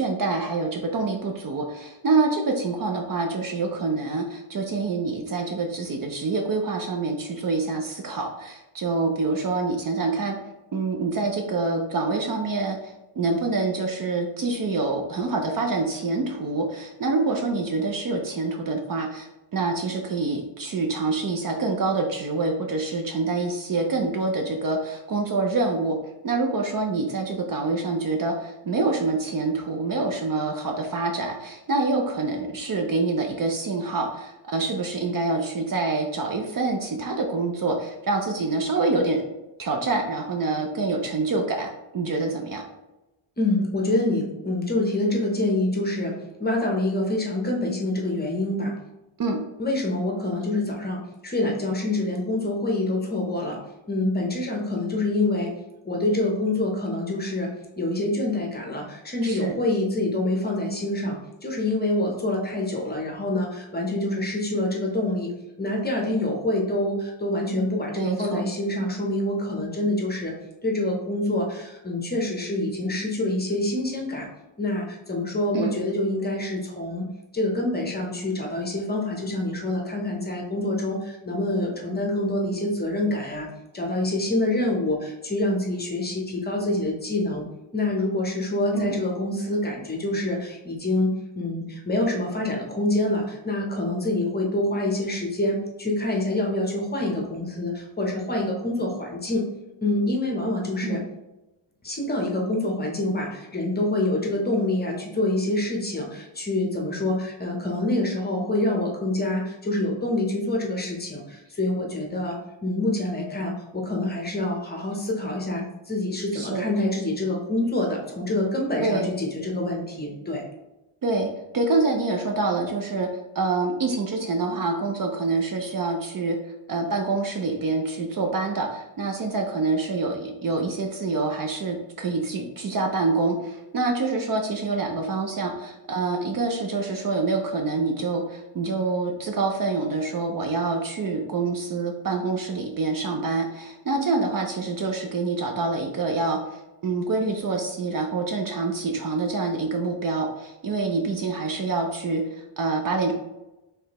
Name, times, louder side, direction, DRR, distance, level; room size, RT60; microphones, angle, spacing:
voice 1, 0.0-10.4 10.7-26.0 26.2-39.2 39.6-42.6 49.2-49.4 59.2-59.5 68.0-68.4 75.5-75.8 88.7-88.9 100.8-101.0 116.3-116.6 118.8-119.1 121.0-121.3 121.5-126.4 126.7-153.1, right 3 dB, 45° right, 3 dB, 0.5 m, -26 dB
voice 2, 43.4-48.8 49.6-53.6 53.9-55.6 55.8-57.5 57.8-65.3 65.6-70.3 70.6-74.3 74.6-83.5 83.7-87.4 87.7-99.5 99.8-101.0 101.8-120.4, left 1 dB, 20° left, -1 dB, 0.7 m, -26 dB
4.7 x 3.3 x 2.8 m, 0.99 s
wide cardioid pair, 165°, 48 cm